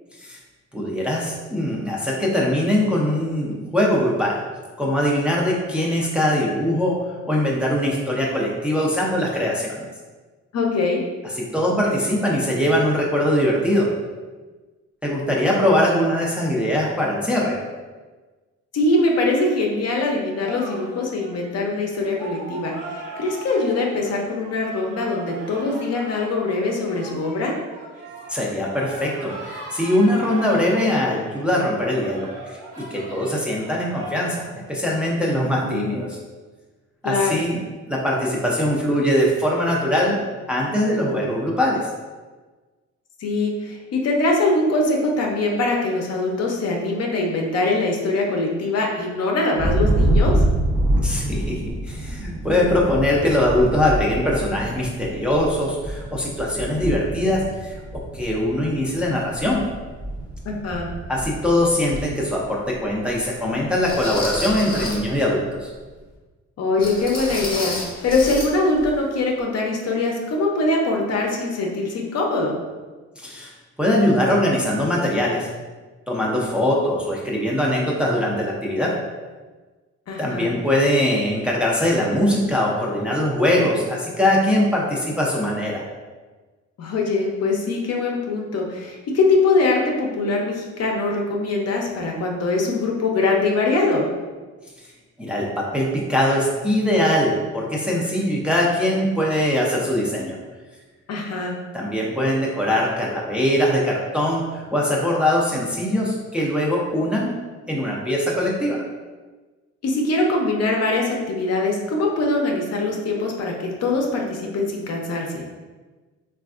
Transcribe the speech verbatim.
Pudieras mm, hacer que terminen con un juego grupal, como adivinar de quién es cada dibujo o inventar una historia colectiva usando las creaciones. Ok. Así todos participan y se llevan un recuerdo divertido. ¿Te gustaría probar alguna de esas ideas para el cierre? Sí, me parece genial adivinar los dibujos e inventar una historia colectiva. ¿Crees que ayuda a empezar con una ronda donde todos digan algo breve sobre su obra? Sería perfecto. Si una ronda breve ayuda a romper el hielo y que todos se sientan en confianza, especialmente los más tímidos. Claro. Así, la participación fluye de forma natural antes de los juegos grupales. Sí, ¿y tendrás algún consejo también para que los adultos se animen a inventar en la historia colectiva y no nada más los niños? Sí, puedes proponer que los adultos agreguen personajes misteriosos o situaciones divertidas o que uno inicie la narración. Ajá. Así todos sienten que su aporte cuenta y se fomenta la colaboración entre niños y adultos. Oye, qué buena idea. Pero si algún adulto no quiere contar historias, ¿cómo puede aportar sin sentirse incómodo? Puede ayudar organizando materiales, tomando fotos o escribiendo anécdotas durante la actividad. Ajá. También puede encargarse de la música o coordinar los juegos, así cada quien participa a su manera. Oye, pues sí, qué buen punto. ¿Y qué tipo de arte popular mexicano recomiendas para cuando es un grupo grande y variado? Mira, el papel picado es ideal porque es sencillo y cada quien puede hacer su diseño. Ajá. También pueden decorar calaveras de cartón o hacer bordados sencillos que luego unan en una pieza colectiva. Y si quiero combinar varias actividades, ¿cómo puedo organizar los tiempos para que todos participen sin cansarse?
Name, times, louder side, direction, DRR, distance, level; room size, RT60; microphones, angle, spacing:
voice 1, 0.7-4.4 4.8-9.8 11.4-13.9 15.0-17.6 28.3-29.4 29.7-36.2 37.0-37.6 37.9-40.2 40.5-41.9 51.0-59.6 61.1-65.7 73.2-73.5 73.8-75.5 76.1-79.0 80.2-85.8 95.2-100.3 101.7-107.3 107.7-108.8, left 1 dB, 5° right, -4 dB, 0.5 m, -22 dB
voice 2, 10.5-11.0 18.7-27.6 35.6-36.0 37.0-37.5 43.2-50.4 60.5-60.9 66.6-67.7 68.0-72.6 80.1-80.5 86.8-94.1 101.1-101.6 109.8-115.4, left 2 dB, 55° left, 0 dB, 0.6 m, -22 dB
sound 1, 20.4-34.5, right 2 dB, 85° right, 1.0 m, -39 dB
Thunder, 49.6-62.4 62.8-63.3 63.7-65.2, right 1 dB, 40° right, 0.8 m, -26 dB
sound 2, 61.9-62.0 62.7-62.8 63.9-65.1 66.8-68.5 68.8-69.0 69.4-69.5, left 2 dB, 30° left, 0.9 m, -30 dB
3.3 x 2.4 x 2.4 m, 1.3 s
cardioid pair, 90°, 30 cm